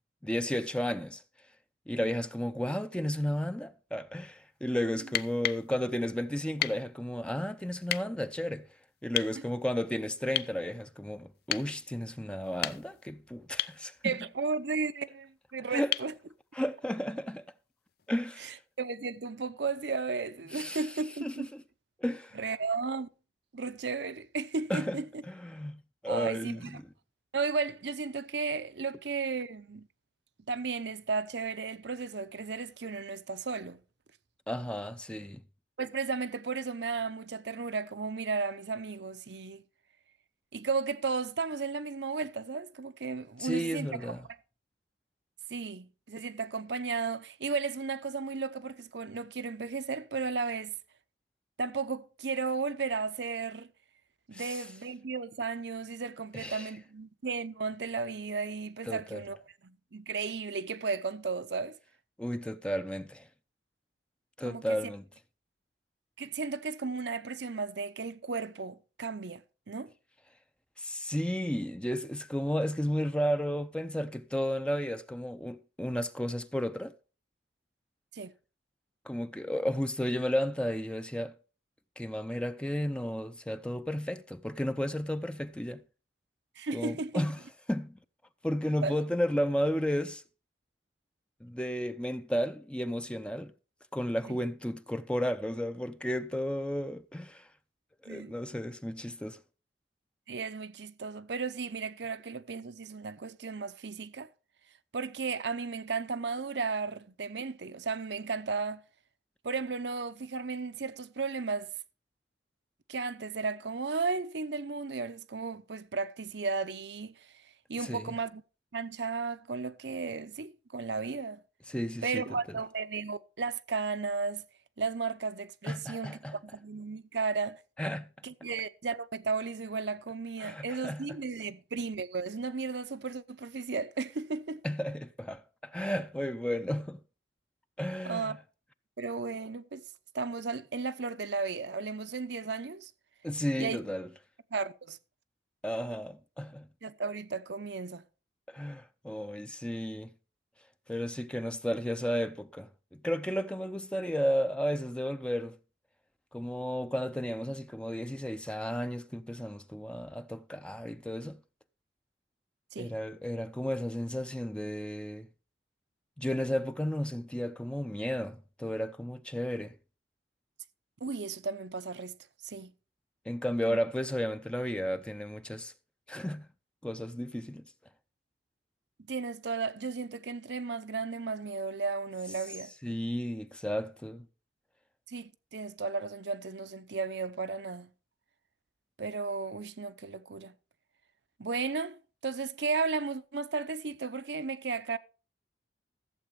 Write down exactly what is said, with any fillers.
dieciocho años. Y la vieja es como, wow, ¿tienes una banda? Ah, Y luego es como, cuando tienes veinticinco la vieja como, ah, tienes una banda, chévere. Y luego es como cuando tienes treinta la vieja es como, uy, ¿tienes una banda? ¿Qué putas? Qué puto, sí, sí, sí, resto. Que me siento un poco así a veces. Re, ah, re chévere. Ay, sí, Ay, pero sí. no, igual yo siento que lo que también está chévere del proceso de crecer es que uno no está solo. Ajá, sí. Pues precisamente por eso me da mucha ternura como mirar a mis amigos y, y como que todos estamos en la misma vuelta, ¿sabes? Como que uno se Sí, es siente verdad. acompañado. Sí, se siente acompañado. Igual es una cosa muy loca porque es como no quiero envejecer, pero a la vez tampoco quiero volver a ser de veintidós años y ser completamente ingenuo ante la vida y pensar que Total. uno es increíble y que puede con todo, ¿sabes? Uy, totalmente. Como que siento Totalmente. que, siento que es como una depresión más de que el cuerpo cambia, ¿no? Sí, y es, es como, es que es muy raro pensar que todo en la vida es como un- unas cosas por otras. Sí. Como que o- justo yo me levantaba y yo decía, qué mamera que no sea todo perfecto. ¿Por qué no puede ser todo perfecto y ya? Como, porque no puedo tener la madurez de mental y emocional con la Sí, juventud corporal. O sea, porque todo, eh, sí. no sé, es muy chistoso. Sí, es muy chistoso, pero sí, mira que ahora que lo pienso, sí es una cuestión más física, porque a mí me encanta madurar de mente, o sea, a mí me encanta, por ejemplo, no fijarme en ciertos problemas que antes era como, ay, el fin del mundo, y ahora es como, pues, practicidad y, y un poco Sí, más cancha con lo que, sí, con la vida. sí, sí, sí, Pero total. cuando me veo las canas, las marcas de expresión que están saliendo en mi cara, que ya no metabolizo igual la comida. Eso sí me deprime, güey. Es una mierda súper superficial. Epa, muy bueno. Ah, pero bueno, pues estamos al- en la flor de la vida. Hablemos en diez años y Sí, ahí total. dejarnos. Ajá. Y hasta ahorita comienza. Uy, sí. Pero sí, qué nostalgia esa época. Creo que lo que me gustaría a veces de volver, como cuando teníamos así como dieciséis años, que empezamos como a, a tocar y todo eso, Sí, era, era como esa sensación de... Yo en esa época no sentía como miedo, todo era como chévere. uy, eso también pasa resto. Sí. En cambio Como- ahora pues obviamente la vida tiene muchas cosas difíciles. Tienes toda la- Yo siento que entre más grande, más miedo le da a uno de la vida. Sí, exacto. Sí, tienes toda la razón. Yo antes no sentía miedo para nada. Pero, uy, no, qué locura. Bueno, entonces, ¿qué hablamos más tardecito? Porque me queda acá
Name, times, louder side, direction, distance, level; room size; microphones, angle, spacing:
voice 1, 0.2-1.2 1.9-8.7 9.0-13.9 15.7-15.9 16.5-17.4 18.1-18.6 20.5-20.8 21.2-21.5 22.0-22.4 24.7-25.0 25.3-26.9 34.5-35.4 43.4-44.2 54.3-54.6 56.3-56.7 58.8-59.2 62.2-63.3 64.4-65.0 70.8-76.9 79.1-81.3 82.0-85.8 86.7-87.4 87.7-88.0 88.4-90.2 91.4-93.5 93.9-97.5 98.0-99.4 117.8-118.1 121.7-122.2 125.6-126.4 127.8-128.1 130.4-131.2 134.6-137.0 137.8-138.4 143.2-144.1 145.6-146.7 148.5-150.1 150.9-155.6 156.3-161.4 162.8-165.3 166.2-169.7 173.3-175.7 176.1-176.5 176.8-177.6 182.8-184.3, equal, 5° left, 0.5 m, -33 dB
sound 1, 5.0-5.7 6.6-6.8 7.9-8.0 9.2-9.4 10.4-10.6 11.5-11.7 12.4-13.1 13.6-13.8 15.9-16.2 18.0-18.1, left 11 dB, 60° left, 0.6 m, -32 dB
voice 2, 14.0-16.1 18.4-21.5 22.3-23.1 23.5-25.1 26.1-26.8 27.3-29.9 30.5-33.8 35.8-39.6 40.5-44.1 45.5-50.7 51.6-53.7 54.3-59.4 59.6-61.8 64.4-64.9 66.2-69.9 78.1-78.3 86.6-87.2 88.8-89.0 94.3-94.4 98.1-98.3 100.3-104.3 104.9-108.8 109.4-111.7 112.9-117.2 117.7-118.4 118.7-121.4 122.0-124.4 124.8-127.6 128.2-134.6 138.0-138.4 139.0-139.8 140.1-142.9 143.6-143.8 144.5-145.0 146.8-148.0 162.7-162.9 171.0-172.2 172.4-172.7 173.7-173.8 179.1-182.7 185.1-187.9 189.0-190.5 191.4-195.0, right 4 dB, 70° right, 0.7 m, -34 dB
14.5 x 7.8 x 5.0 m
head